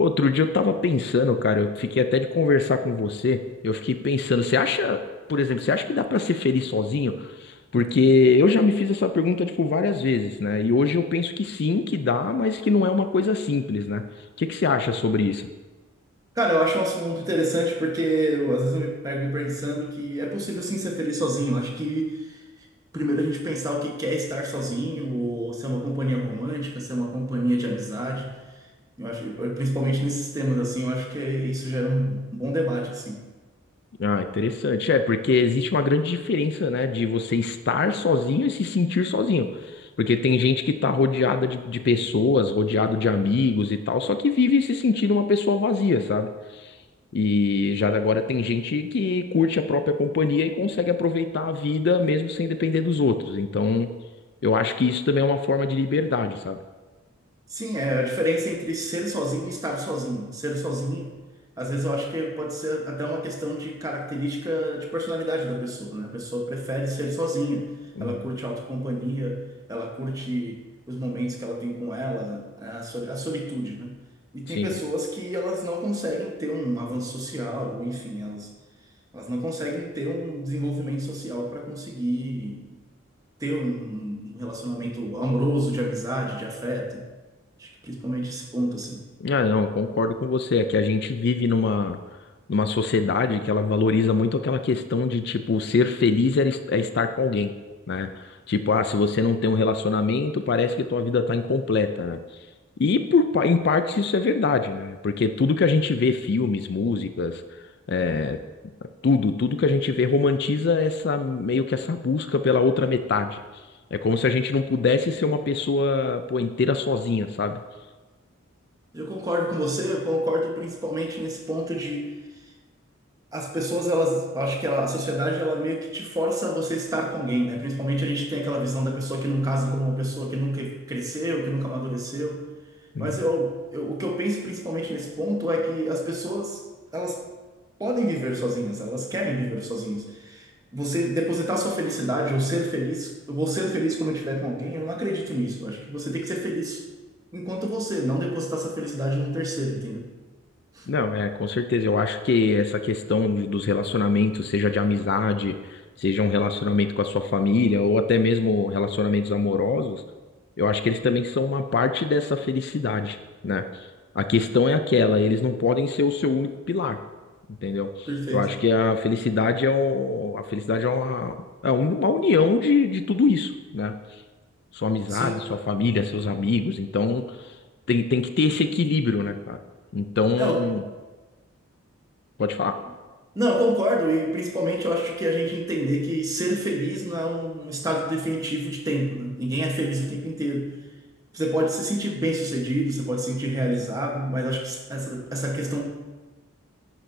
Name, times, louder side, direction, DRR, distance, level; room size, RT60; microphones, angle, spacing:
voice 1, 0.0-5.0 5.3-14.0 14.4-15.5 34.0-46.7 47.1-53.9 54.4-56.6 68.0-68.3 74.5-74.8 89.2-92.0 92.5-97.5 97.9-102.2 102.8-107.4 107.9-108.4 109.0-113.4 113.9-117.6 132.9-133.1 150.9-160.0 160.6-163.2 163.4-163.6 164.2-167.0 167.6-171.4 171.6-173.9 174.7-177.5 177.9-179.6 179.9-180.8 182.4-182.8, left 4 dB, 50° left, 10 dB, 0.4 m, -23 dB
voice 2, 16.3-22.4 22.9-28.3 29.0-33.2 57.5-61.1 61.6-67.7 68.0-69.4 69.7-74.0 74.3-78.5 79.1-82.6 83.4-87.0 87.6-89.1 118.9-122.1 123.3-132.4 133.0-136.6 136.9-137.2 137.8-146.8 147.3-150.1 150.7-150.9 168.1-168.5 175.1-175.5 180.4-180.7 183.3-190.7 191.3-195.8, equal, 15° right, 1 dB, 1.0 m, -27 dB
10.0 x 10.0 x 2.6 m, 1.3 s
head